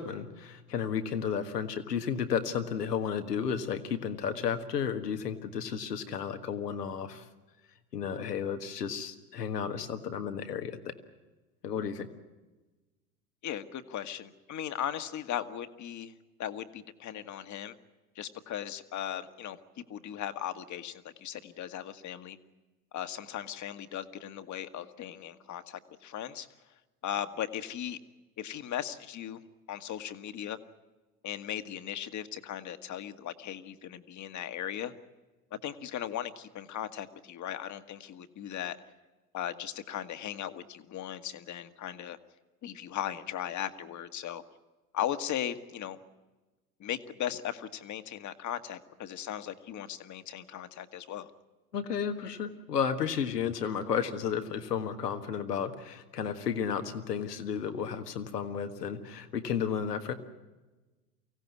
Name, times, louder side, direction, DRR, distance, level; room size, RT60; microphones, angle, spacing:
voice 1, 0.0-7.3 7.9-10.9 11.6-12.1 51.7-60.1, left 7 dB, 85° left, 8 dB, 1.7 m, -33 dB
voice 2, 13.4-16.1 16.4-17.7 18.1-22.4 22.9-26.5 27.0-28.0 28.4-29.4 29.7-30.6 31.2-34.9 35.6-38.8 39.3-42.2 42.6-44.4 44.9-46.0 46.8-51.3, left 10 dB, 40° left, 10 dB, 1.5 m, -37 dB
24.5 x 16.5 x 9.4 m, 1.2 s
hypercardioid pair, 80°, 46 cm